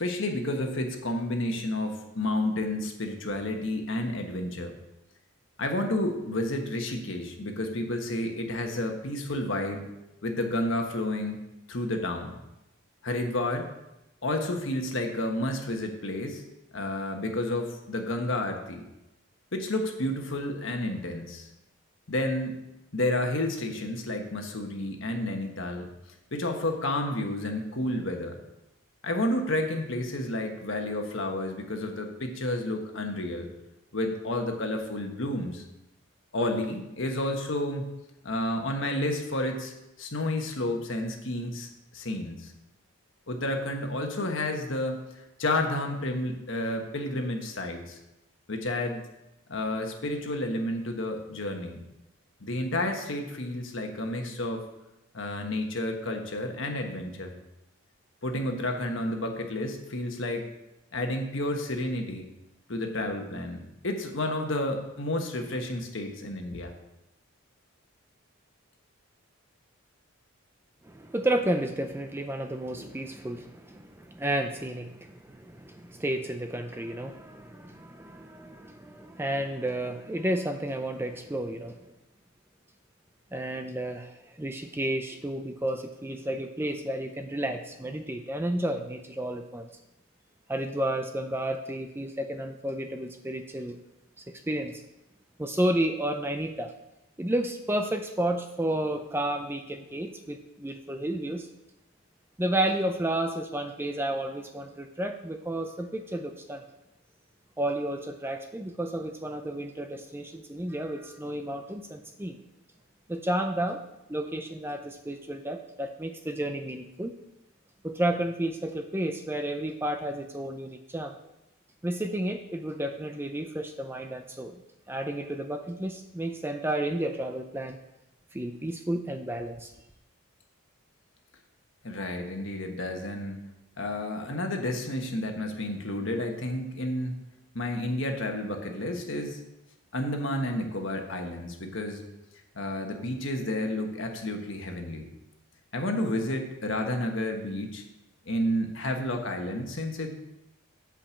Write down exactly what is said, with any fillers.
especially because of its combination of mountains, spirituality, and adventure. I want to visit Rishikesh because people say it has a peaceful vibe with the Ganga flowing through the town. Haridwar also feels like a must visit place uh, because of the Ganga Aarti, which looks beautiful and intense. Then there are hill stations like Masuri and Nainital, which offer calm views and cool weather. I want to trek in places like Valley of Flowers because of the pictures look unreal with all the colorful blooms. Oli is also uh, on my list for its snowy slopes and skiing s- scenes. Uttarakhand also has the Char Dham prim- uh, pilgrimage sites, which add a spiritual element to the journey. The entire state feels like a mix of uh, nature, culture, and adventure. Putting Uttarakhand on the bucket list feels like adding pure serenity to the travel plan. It's one of the most refreshing states in India. Uttarakhand is definitely one of the most peaceful and scenic states in the country, you know, and uh, it is something I want to explore, you know, and uh, Rishikesh too because it feels like a place where you can relax, meditate, and enjoy nature all at once. Haridwar's Ganga Aarti feels like an unforgettable spiritual experience. Mussoorie or Nainita. It looks perfect spots for calm weekend gates with beautiful hill views. The Valley of Flowers is one place I always wanted to trek because the picture looks stunning. Oli also attracts me because of it's one of the winter destinations in India with snowy mountains and skiing. The Chandha location adds a spiritual depth that makes the journey meaningful. Uttarakhand feels like a place where every part has its own unique charm. Visiting it, it would definitely refresh the mind and soul. Adding it to the bucket list makes the entire India travel plan feel peaceful and balanced. Right, indeed it does. And uh, another destination that must be included, I think, in my India travel bucket list is Andaman and Nicobar Islands because uh, the beaches there look absolutely heavenly. I want to visit Radhanagar Beach in Havelock Island since it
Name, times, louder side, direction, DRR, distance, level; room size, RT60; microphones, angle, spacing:
voice 1, 0.0-4.7 5.6-9.9 10.2-12.4 13.0-13.7 14.2-16.4 16.7-18.8 19.5-21.5 22.1-22.5 22.9-25.9 26.3-28.4 29.0-33.5 33.9-35.6 36.3-37.8 38.2-42.5 43.3-48.0 48.5-49.0 49.5-51.8 52.4-54.6 55.1-57.4 58.2-60.5 60.9-62.3 62.7-66.7 131.8-133.4 133.8-137.1 137.5-139.4 139.9-142.0 142.5-145.1 145.7-147.8 148.3-150.1, left 1 dB, 60° left, 3 dB, 1.3 m, -31 dB
voice 2, 70.8-81.8 83.3-89.7 90.5-93.8 94.3-94.7 95.4-96.7 97.2-101.5 102.4-106.6 107.6-112.4 113.1-113.8 114.1-117.1 117.8-121.2 121.8-124.6 124.9-127.8 128.3-129.7, right 1 dB, 10° right, 6 dB, 0.4 m, -31 dB
8.6 x 5.2 x 7.1 m, 0.92 s
head